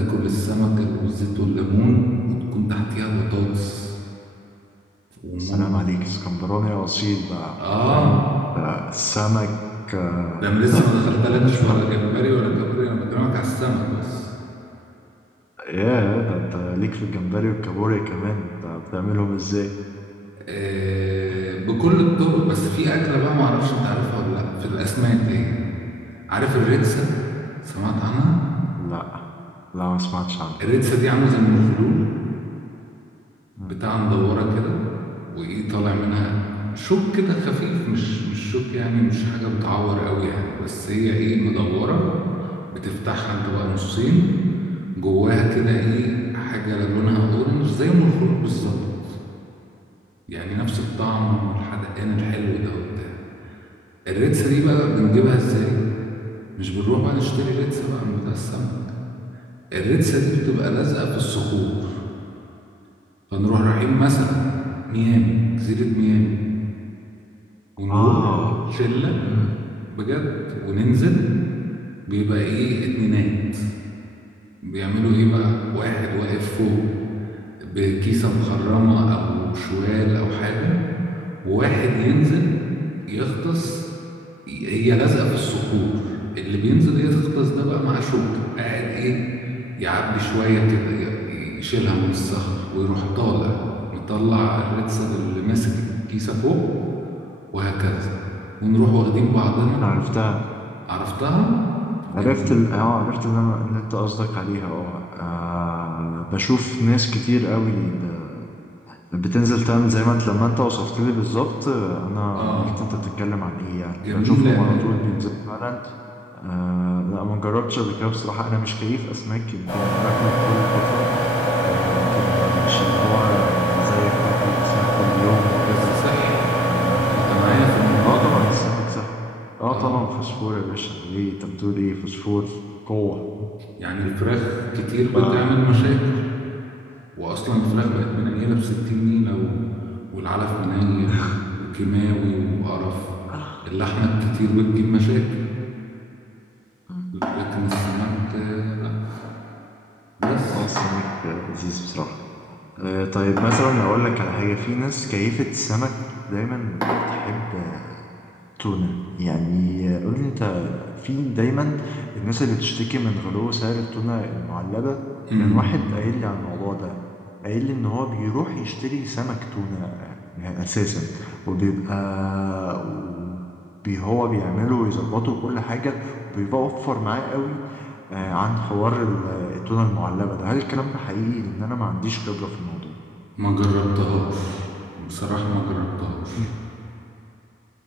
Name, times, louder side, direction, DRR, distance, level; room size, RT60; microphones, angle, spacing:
voice 1, 0.0-3.9 5.2-5.7 7.6-8.2 10.4-14.3 20.5-25.6 26.3-27.1 27.7-28.4 30.6-32.0 33.7-34.8 35.3-36.3 36.7-42.1 42.7-44.3 45.0-48.7 50.3-53.2 54.0-55.8 56.6-58.7 59.7-62.0 63.3-64.4 64.9-66.3 67.8-68.2 68.7-69.2 69.9-71.2 72.1-73.7 74.6-76.8 77.6-80.8 81.4-82.5 83.1-83.8 84.5-88.3 88.6-89.2 89.8-93.6 93.9-95.8 96.1-96.6 97.5-98.1 98.6-99.8 100.9-101.5 102.0-102.5 112.4-112.7 114.0-114.9 125.7-126.5 127.1-128.4 129.7-130.0 133.8-136.0 137.1-139.6 140.1-141.3 141.6-143.1 143.6-145.2 147.1-148.9 150.2-150.6 165.3-165.6 178.2-178.4 183.4-184.7 184.9-186.5, right 1 dB, 70° right, -1 dB, 1.2 m, -20 dB
voice 2, 5.4-7.6 7.9-8.3 8.5-9.6 9.9-10.9 11.4-11.9 12.5-12.6 15.6-19.7 21.3-21.5 28.8-29.3 29.7-30.7 33.6-33.8 67.9-68.6 69.1-69.5 99.8-100.4 102.1-108.5 108.9-115.8 116.3-126.0 126.6-127.3 128.0-129.1 129.6-132.6 132.9-133.5 135.1-136.0 137.8-138.5 141.1-141.4 143.3-143.7 146.9-147.1 150.5-152.2 152.5-156.0 156.3-158.0 158.6-165.0 165.4-167.0 167.4-173.4 173.8-182.9 186.3-186.6, left 1 dB, 10° left, 4 dB, 0.4 m, -24 dB
sound 1, 119.7-128.5, right 1 dB, 35° left, 2.1 m, -20 dB
sound 2, 147.2-147.4 147.7-147.9 148.3-148.4 148.7-149.3 150.2-151.0 152.2-152.4 153.4-154.0 155.1-155.4 155.8-156.0 156.8-157.1 158.4-158.5 159.0-159.1, equal, 25° right, 1.4 m, -26 dB
19.0 x 7.8 x 2.3 m, 2.9 s
head